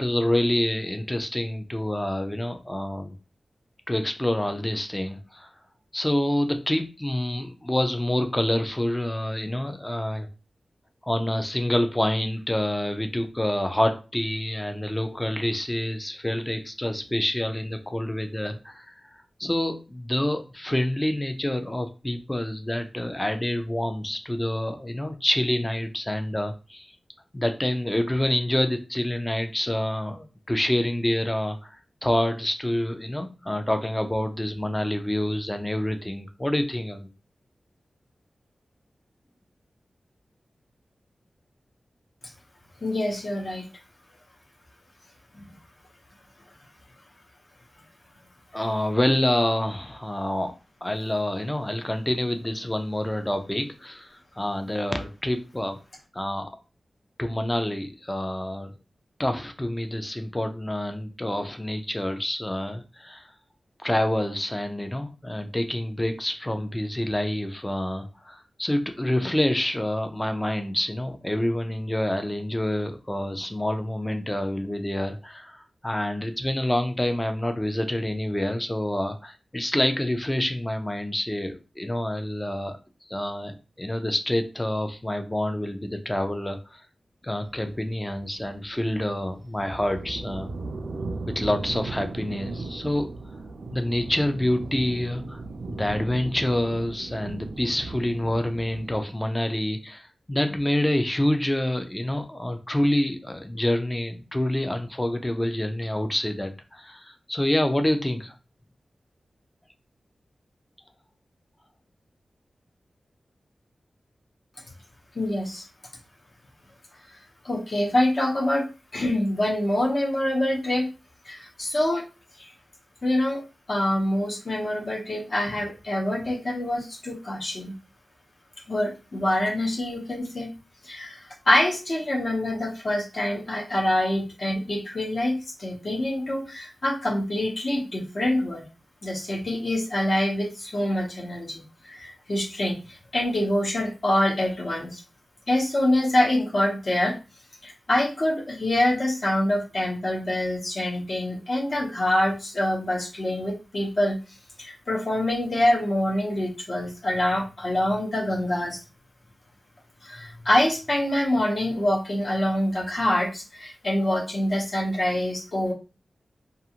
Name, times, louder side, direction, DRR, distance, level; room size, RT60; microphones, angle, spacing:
voice 1, 0.0-3.2 3.9-5.5 5.9-10.3 11.0-26.9 27.3-37.1 48.5-50.5 50.8-55.8 56.1-56.5 57.2-58.7 59.2-63.3 63.8-82.8 83.1-86.8 87.2-90.5 91.4-93.1 93.7-95.4 95.7-108.3, left 1 dB, 15° left, 7 dB, 0.4 m, -27 dB
voice 2, 42.8-43.6 45.3-45.5 115.1-115.6 117.4-118.7 118.9-120.9 121.2-122.0 122.4-122.5 123.0-123.4 123.7-127.7 128.7-130.5 130.8-138.6 139.0-145.0 145.5-147.2 147.6-154.2 154.6-158.8 160.0-165.7, left 1 dB, 50° left, 0 dB, 0.8 m, -25 dB
sound 1, 87.4-99.0, right 3 dB, 75° right, 0.3 m, -37 dB
2.4 x 2.4 x 2.8 m, 0.31 s
wide cardioid pair, 70°, 0 cm